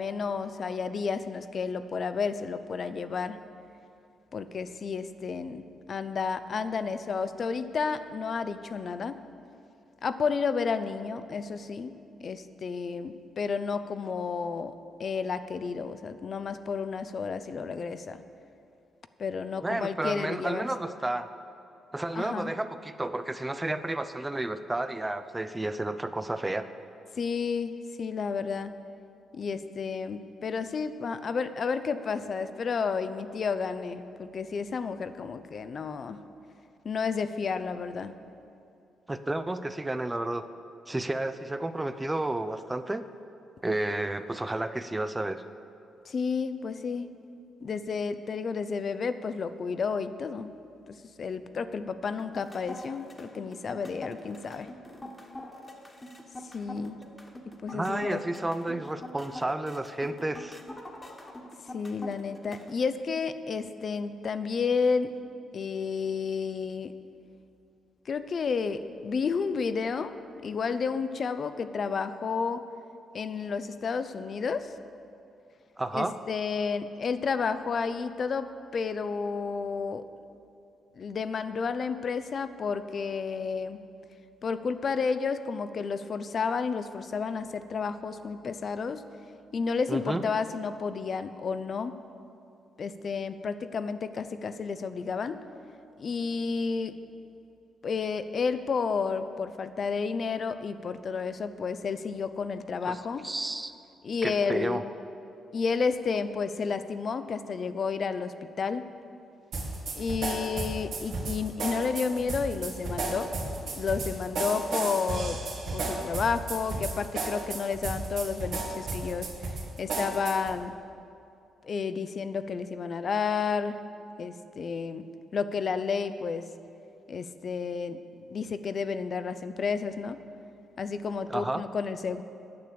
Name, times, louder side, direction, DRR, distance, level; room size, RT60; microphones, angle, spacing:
voice 1, 0.0-3.4 4.3-9.2 10.0-11.9 12.2-14.7 15.0-18.2 19.2-20.7 22.1-22.5 27.2-28.7 29.3-36.2 36.8-38.1 46.1-47.1 47.6-50.5 50.9-54.7 56.5-57.0 57.4-58.2 61.7-65.1 65.5-67.0 68.1-70.1 70.4-72.6 73.1-74.7 75.9-80.1 81.0-83.8 84.4-89.0 89.5-92.0 92.8-95.4 96.0-97.0 97.8-103.3 104.0-104.9 105.5-108.9 109.9-113.3 113.7-115.4 115.7-119.3 119.8-120.7 121.6-123.8 124.2-126.5 127.1-128.0 128.3-130.2 130.8-132.2, left 5 dB, 50° left, 11 dB, 0.5 m, -31 dB
voice 2, 19.6-21.3 21.9-26.7 39.1-40.4 40.9-43.0 43.6-45.4 57.7-60.6 75.8-76.2 89.9-90.2 102.9-103.0 103.2-103.7 104.2-104.8 131.3-131.7, right 2 dB, 15° right, 11 dB, 0.5 m, -31 dB
sound 1, 52.2-62.8, left 1 dB, 20° left, 1.4 m, -44 dB
sound 2, 109.5-120.5, right 2 dB, 80° right, 2.1 m, -33 dB
9.4 x 6.7 x 8.6 m, 2.7 s
cardioid pair, 85°, 0 cm